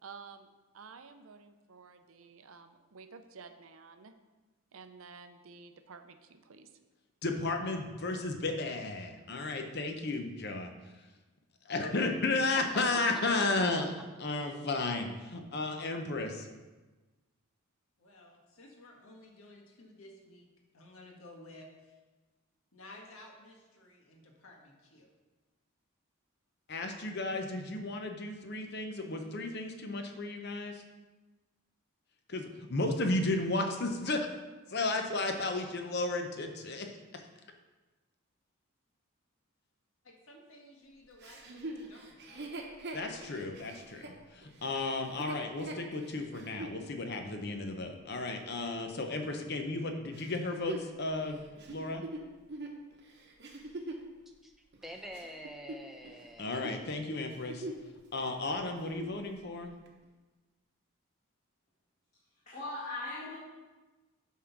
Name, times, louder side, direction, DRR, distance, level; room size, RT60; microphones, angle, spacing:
voice 1, 0.0-0.5 0.7-4.1 4.7-6.7, right 5 dB, 70° right, 9 dB, 0.6 m, -52 dB
voice 2, 7.2-10.7 11.7-13.9 14.2-16.5 26.7-30.8 32.3-34.3 34.7-36.9 42.9-44.0 44.3-52.0 56.4-57.7 58.1-59.7, left 2 dB, 50° left, 4 dB, 0.8 m, -33 dB
voice 3, 13.4-14.1 54.4-54.5 54.8-56.8, equal, ahead, 2 dB, 0.6 m, -47 dB
voice 4, 18.0-20.5 20.7-22.0 22.7-25.1 40.0-42.5, left 1 dB, 75° left, 1 dB, 1.4 m, -54 dB
Chuckle chortle, 41.2-46.8 47.4-47.5 50.1-54.1 54.7-56.2 56.5-56.8 57.2-57.9 58.2-58.3 58.7-59.2 59.8-59.9, right 1 dB, 50° right, 0.9 m, -43 dB
voice 5, 62.5-63.3, left 2 dB, 35° left, -9 dB, 1.8 m, -38 dB
8.3 x 3.8 x 5.9 m, 1.2 s
head